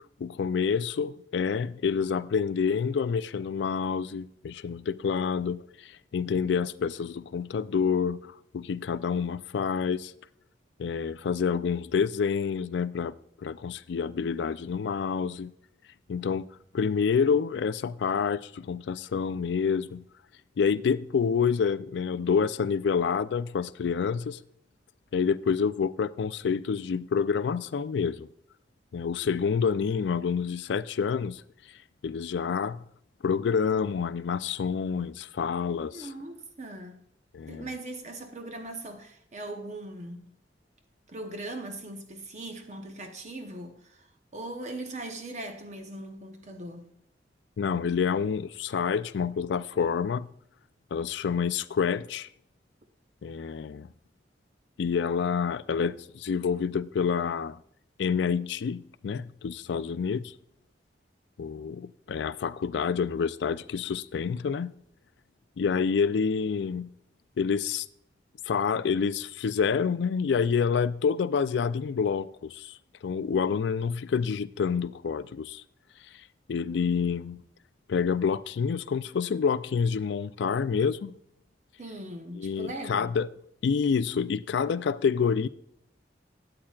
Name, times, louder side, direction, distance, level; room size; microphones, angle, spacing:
voice 1, 0.2-10.1 10.8-13.1 13.4-15.5 16.1-16.4 16.7-20.0 20.6-24.4 25.1-28.3 28.9-31.4 32.0-32.8 33.2-36.1 37.3-37.7 47.6-50.3 50.9-52.3 53.2-53.9 54.8-57.6 58.0-60.3 61.4-64.7 65.6-66.9 67.4-67.9 68.5-72.7 73.0-75.6 76.5-77.4 77.9-81.2 82.4-83.3 83.6-85.5, left 6 dB, 80° left, 0.4 m, -28 dB
voice 2, 35.9-37.0 37.5-40.3 41.1-44.1 44.3-46.9 81.8-83.1, right 2 dB, 40° right, 0.8 m, -40 dB
13.0 x 8.6 x 2.4 m
head